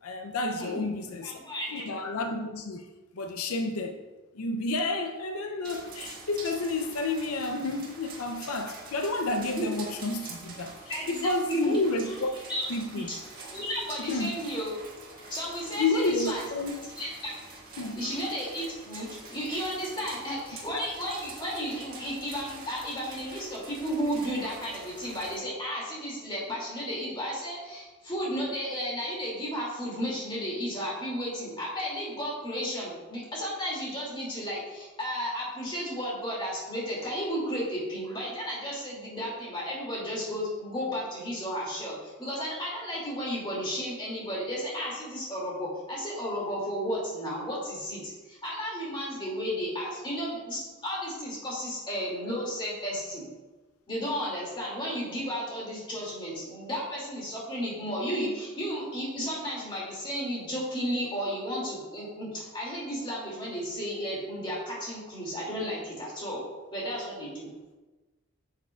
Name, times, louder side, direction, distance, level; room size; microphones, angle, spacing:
voice 1, 0.0-1.4 1.7-2.9 3.1-4.0 4.3-10.8 11.1-12.3 12.7-13.2 14.0-14.4 15.8-16.8 17.8-18.0, left 3 dB, 85° left, 0.5 m, -30 dB
voice 2, 1.2-1.9 10.9-11.8 12.5-12.7 12.9-13.2 13.5-14.7 15.3-16.4 17.0-17.3 18.0-53.3 53.9-66.4 66.7-67.5, equal, 20° left, 2.4 m, -33 dB
sound 1, 5.6-25.4, right 3 dB, 40° right, 1.7 m, -46 dB
9.1 x 7.4 x 2.4 m
head